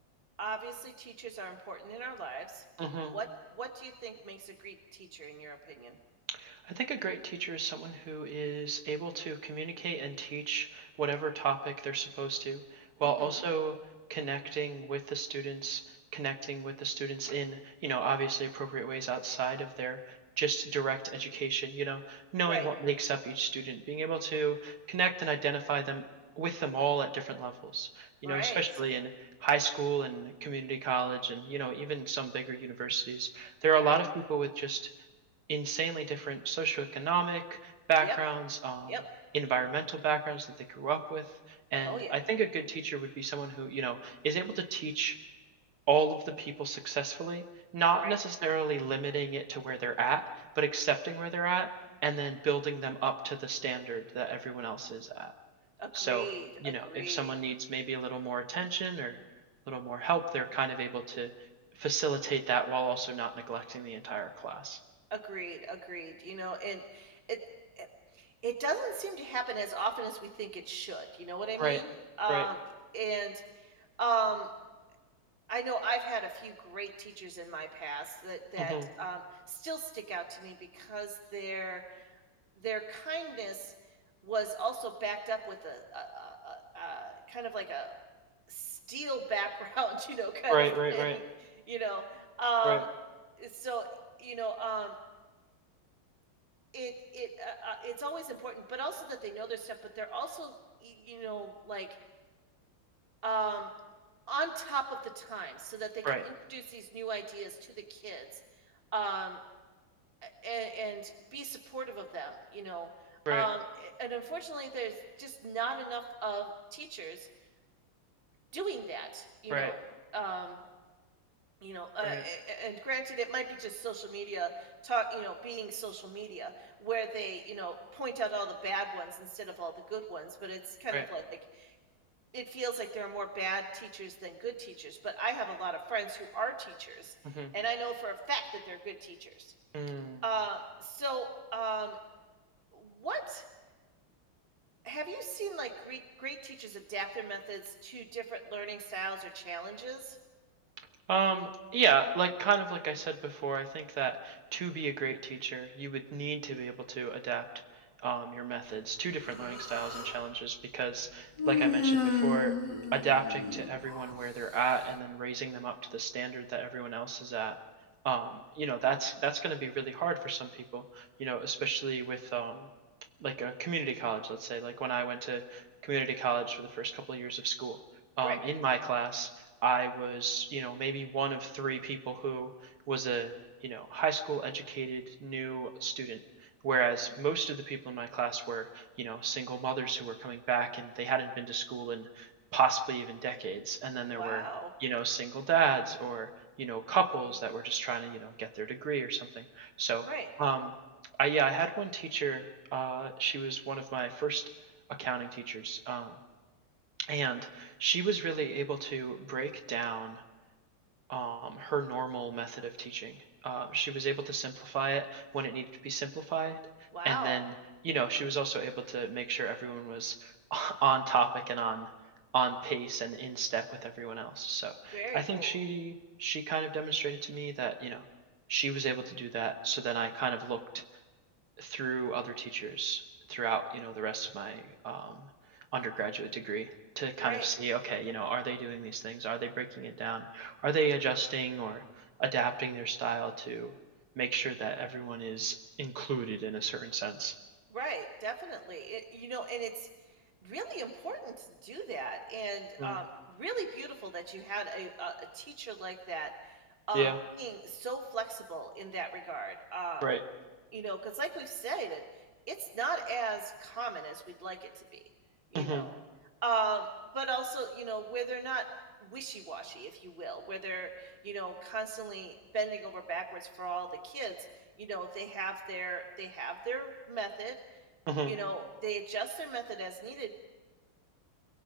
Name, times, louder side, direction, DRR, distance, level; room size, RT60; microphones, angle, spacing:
voice 1, 0.4-2.6 3.1-3.3 3.5-6.0 13.0-13.4 22.5-22.7 28.2-28.6 33.8-34.0 38.0-38.2 38.9-39.0 41.8-42.2 48.0-48.1 55.8-57.3 65.1-67.4 67.8-67.9 68.2-71.9 72.2-72.6 72.9-73.3 73.6-74.5 75.5-79.2 79.5-82.1 82.6-83.7 84.2-87.9 88.5-90.6 90.9-91.2 91.7-92.9 93.4-93.9 94.2-94.9 96.7-100.5 100.8-101.9 103.2-103.7 104.3-107.6 107.9-108.3 108.9-109.4 110.2-112.9 113.3-117.3 118.5-119.8 120.1-120.6 121.6-131.2 131.5-131.7 132.3-139.5 140.2-142.0 142.7-143.4 144.8-150.2 159.3-159.6 178.2-178.4 194.1-194.7 200.0-200.3 216.9-217.4 224.9-225.6 237.2-237.5 247.7-249.9 250.4-256.6 256.9-257.1 257.4-260.1 260.7-262.0 262.5-264.8 265.5-266.0 266.4-266.9 267.1-268.7 269.0-274.4 274.8-277.6 278.3-280.3, right 4 dB, 30° right, 4 dB, 1.4 m, -37 dB
voice 2, 2.8-3.2 6.3-13.8 14.1-15.8 16.1-26.0 26.4-34.9 35.5-39.0 39.3-45.2 45.9-47.4 47.7-51.7 52.0-55.3 55.9-56.3 56.6-59.2 59.7-61.3 61.8-64.8 71.6-71.8 72.3-72.5 78.6-78.9 90.5-91.2 92.6-92.8 106.0-106.3 113.3-113.5 119.5-119.7 122.0-122.2 130.9-131.1 137.2-137.5 139.7-140.2 151.1-157.5 158.0-162.5 162.9-167.5 168.1-172.7 173.2-177.8 178.2-179.3 179.6-183.3 183.6-194.5 194.8-196.3 196.6-200.1 200.4-200.8 201.2-204.4 205.0-206.1 207.1-210.2 211.1-213.2 213.4-216.6 217.1-217.5 217.8-221.9 222.3-228.0 228.5-230.8 231.6-233.0 233.3-235.3 235.7-236.7 237.0-243.7 244.2-247.4 252.8-253.0 256.9-257.2 260.0-260.2 265.5-265.9 278.1-278.3, right 6 dB, 90° right, 6 dB, 2.2 m, -33 dB
Human voice, 159.3-160.2 161.4-164.1, left 5 dB, 55° left, 3.4 m, -31 dB
30.0 x 23.0 x 5.2 m, 1.3 s
omnidirectional pair, 2.3 m